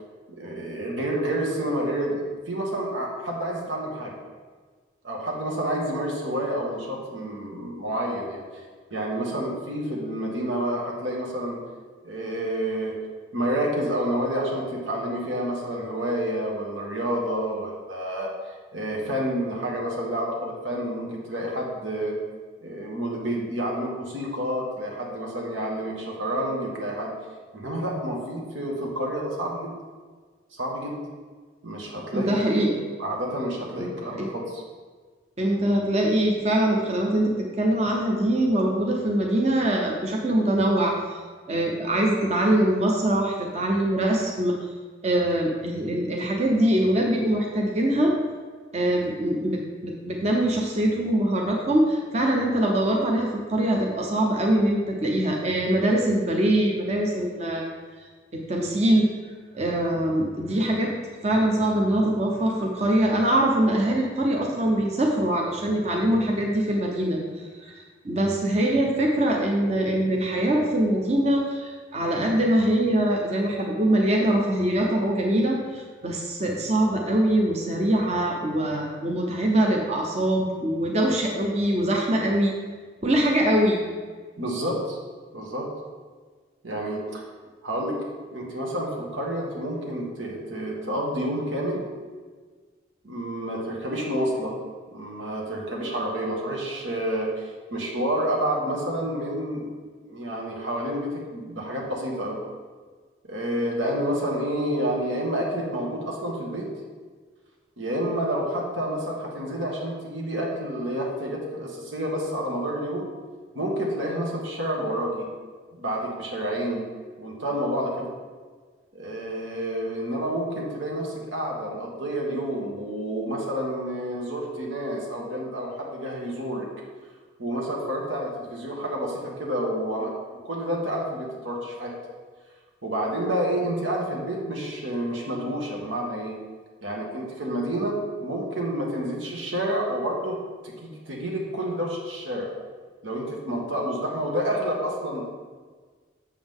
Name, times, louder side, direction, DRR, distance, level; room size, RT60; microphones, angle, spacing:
voice 1, 0.3-4.1 5.0-8.4 8.9-11.6 12.0-12.9 13.3-18.3 18.7-22.2 22.6-27.1 27.5-29.7 30.5-31.0 31.6-32.4 32.7-34.6 84.4-85.0 85.3-85.7 86.6-87.2 87.6-88.0 88.3-91.8 93.0-94.5 94.9-97.3 97.7-99.7 100.0-102.4 103.2-106.7 107.8-113.1 113.5-115.3 115.7-116.8 117.2-118.1 118.9-126.7 127.4-130.1 130.4-131.9 132.8-136.4 136.8-140.4 140.6-142.5 143.0-145.2, right 1 dB, 85° right, -1 dB, 1.6 m, -29 dB
voice 2, 32.1-32.8 33.8-33.9 35.4-41.2 41.5-44.6 45.0-48.2 48.7-57.7 58.3-59.1 59.5-60.9 61.2-67.7 68.0-82.5 83.0-83.8, right 1 dB, 35° right, 0 dB, 0.7 m, -23 dB
7.5 x 7.0 x 3.6 m, 1.5 s
head